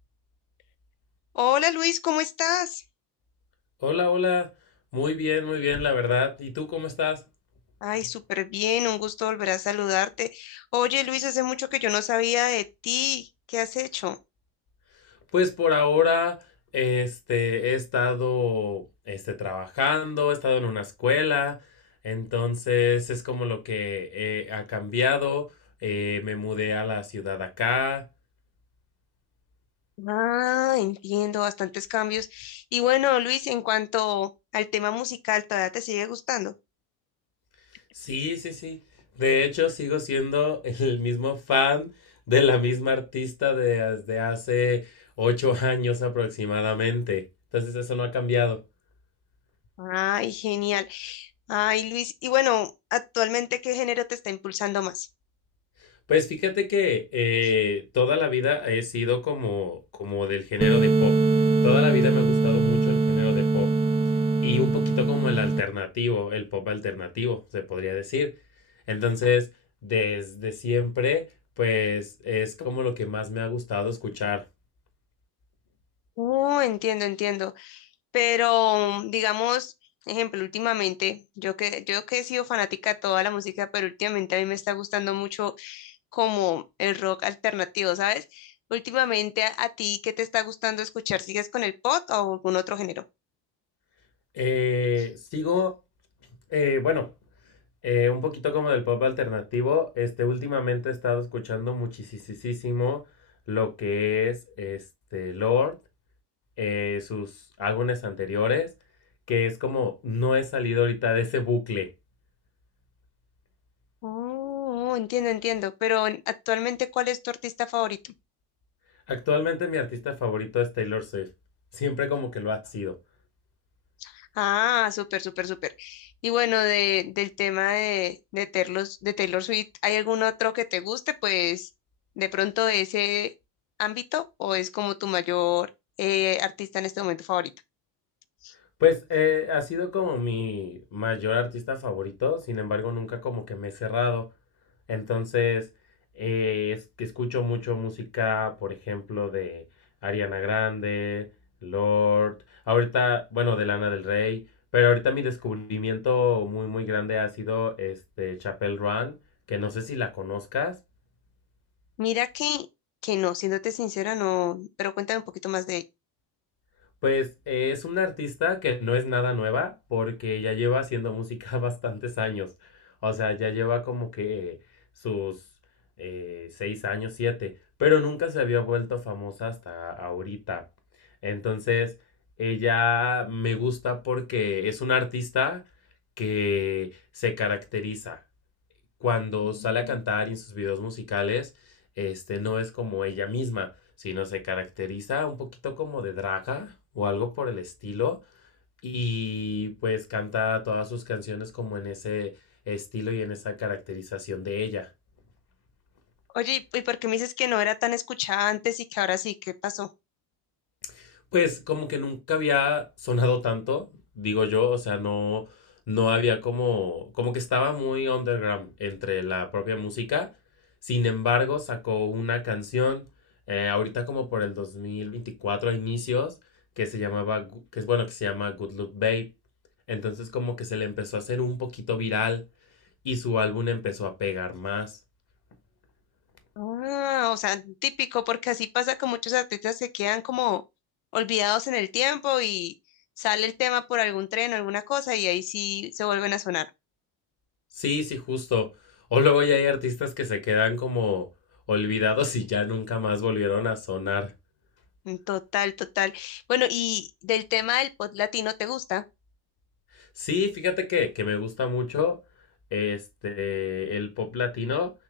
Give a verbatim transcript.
Hola Luis, ¿cómo estás? Hola, hola. Muy bien, muy bien, la verdad. ¿Y tú cómo estás? Ay, súper bien, un gusto volver a saludarte. Oye Luis, hace mucho que yo no sabía de ti. ¿Qué has hecho? Pues por ahora, este, he estado, este, trabajando, he estado en una escuela, entonces es como lo que eh, ha cambiado. Eh, me mudé a la ciudad acá. Ah, entiendo, bastantes cambios. Y bueno, Luis, en cuanto al tema musical, ¿todavía te sigue gustando? Sí, sí, sí. De hecho, sigo siendo el mismo fan de la misma artista de- desde hace ocho años aproximadamente. Entonces eso no ha cambiado. Ay, genial. Ay, Luis, y bueno, actualmente, ¿qué género te está impulsando más? Pues fíjate que eh, toda la vida he sido como, como del género de pop. Toda la vida me ha gustado mucho el género de pop. Y un poquito como el alternativo, el pop alternativo, se podría decir. Entonces, desde siempre, pues es como lo que más me ha gustado escuchar. Oh, entiendo, entiendo. Pero, digamos, ejemplo, últimamente, yo que, yo que he sido fanática de toda la música, pero últimamente a mí me está gustando mucho como el rock alternativo, ¿sabes? Últimamente, ¿a, a ti qué te está gustando escuchar? ¿Sigues con el pop o algún otro género? Eh, sigo, eh, bueno, eh, un poquito como del pop alternativo. Este, últimamente he estado escuchando muchísimo lo que es este Lord, eh, sus álbumes anteriores, que es como no he salido ahorita de ese bucle. Oh, entiendo, entiendo. Pero en- actualmente, ¿cuál es tu artista favorito? Actualmente mi artista favorito es Taylor Swift. Siempre como que lo ha sido. Ah, súper, súper, súper. Y bueno, de, del tema de, de Taylor, de Taylor Swift, ¿hay algún otro que te guste? Pues de pronto de ese ámbito o es como tu mayor eh, artista en este momento favorito. Pues eh, ha sido como mi mayor artista favorito, sin embargo nunca como que me he cerrado. Entonces, eh, es que escucho mucho música, por ejemplo, de Ariana Grande, Lord, ahorita, bueno, de Lana del Rey, pero ahorita mi descubrimiento muy, muy grande ha sido este Chappell Roan, que no sé si la conozcas. Mira que, que no, siéndote sincera, no, pero cuéntame un poquito más de ella. Pues eh, es una artista que no es nada nueva porque ya lleva haciendo música bastantes años. O sea, ya lleva como que sus eh, seis años, siete, pero nunca se había vuelto famosa hasta ahorita. Entonces, ella me gusta porque es una artista que se caracteriza cuando sale a cantar y en sus videos musicales, este no es como ella misma, sino se caracteriza un poquito como de draga o algo por el estilo y pues canta todas sus canciones como en ese estilo y en esa caracterización de ella. Oye, ¿y por qué me dices que no era tan escuchada antes y que ahora sí? ¿Qué pasó? Pues como que nunca había sonado tanto, digo yo, o sea, no, no había como, como que estaba muy underground entre la propia música. Sin embargo, sacó una canción eh, ahorita como por el dos mil veinticuatro a inicios que se llamaba, Gu- que es bueno, que se llama Good Look Babe. Entonces como que se le empezó a hacer un poquito viral y su álbum empezó a pegar más. Ah, o sea, típico, porque así pasa con muchos artistas que quedan como olvidados en el tiempo y sale el tema por algún tren o alguna cosa y ahí sí se vuelven a sonar. Sí, sí, justo. O luego ya hay artistas que se quedan como olvidados y ya nunca más volvieron a sonar. Mm, total, total. Bueno, y del tema del pop latino, ¿te gusta? Sí, fíjate que, que me gusta mucho este el pop latino.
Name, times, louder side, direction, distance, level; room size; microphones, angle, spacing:
voice 1, 1.3-2.8 7.8-14.2 30.0-36.5 49.8-55.1 76.2-77.8 78.1-79.7 80.1-93.0 114.0-118.0 124.0-131.7 132.2-133.3 133.8-135.7 136.0-137.5 138.4-138.5 162.0-162.7 163.0-165.8 189.6-190.0 206.3-209.9 236.6-240.6 241.1-242.7 243.2-246.7 255.1-259.0, left 14 dB, 85° left, 0.6 m, -27 dB
voice 2, 3.8-4.5 4.9-7.2 15.3-16.4 16.7-21.6 22.0-25.5 25.8-28.0 37.9-38.8 39.2-41.9 42.3-47.2 47.5-48.6 56.1-61.1 61.6-63.7 64.4-68.3 68.9-69.5 69.8-71.3 71.6-74.4 94.3-95.7 96.5-97.1 97.8-103.0 103.5-104.8 105.1-105.8 106.6-107.3 107.6-108.7 109.3-111.9 119.1-121.3 121.7-122.9 138.8-144.3 144.9-145.7 146.2-149.6 150.0-151.2 151.6-152.3 152.7-154.4 154.7-159.2 159.5-160.7 167.0-172.5 173.0-174.5 175.0-175.3 176.0-177.5 177.8-180.6 181.2-181.9 182.4-185.6 186.2-186.9 187.2-188.2 189.0-191.5 192.0-193.7 194.0-198.2 198.8-202.3 202.7-204.9 211.3-213.9 214.2-215.4 215.9-220.3 220.8-223.1 223.5-226.3 226.8-229.3 229.9-232.4 233.0-234.9 247.8-248.7 249.1-251.3 251.7-254.3 260.2-262.2 262.7-264.9, left 6 dB, 55° left, 1.4 m, -26 dB
sound 1, 60.6-65.6, right 3 dB, 15° right, 0.3 m, -22 dB
4.4 x 2.9 x 3.6 m
supercardioid pair, 70°, 47 cm